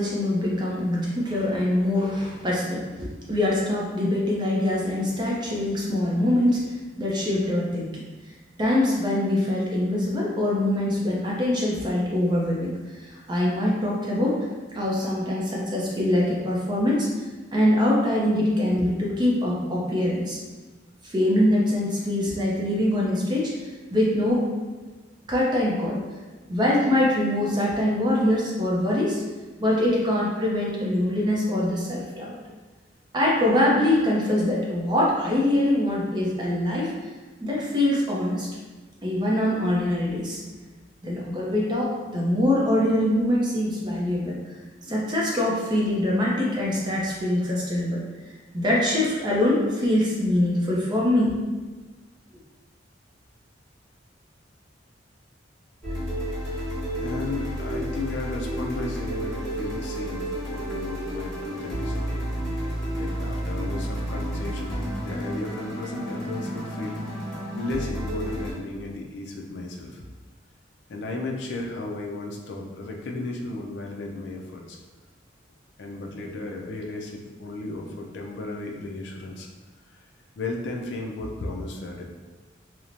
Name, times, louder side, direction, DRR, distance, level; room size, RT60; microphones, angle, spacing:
voice 1, 0.0-8.0 8.6-12.8 13.1-14.4 14.7-17.1 17.5-20.4 21.0-23.5 23.9-24.4 25.3-26.0 26.5-29.2 29.6-32.3 33.1-36.9 37.4-38.5 39.0-40.4 41.0-44.4 44.8-48.0 48.5-51.3, left 1 dB, 25° right, -4 dB, 0.5 m, -23 dB
sound 1, 55.8-68.5, equal, ahead, 1.4 m, -31 dB
voice 2, 57.0-70.1 70.9-74.8 75.8-79.5 79.9-80.0 80.4-82.0, left 2 dB, 65° left, 0 dB, 0.4 m, -35 dB
2.9 x 2.0 x 2.5 m, 1.3 s
head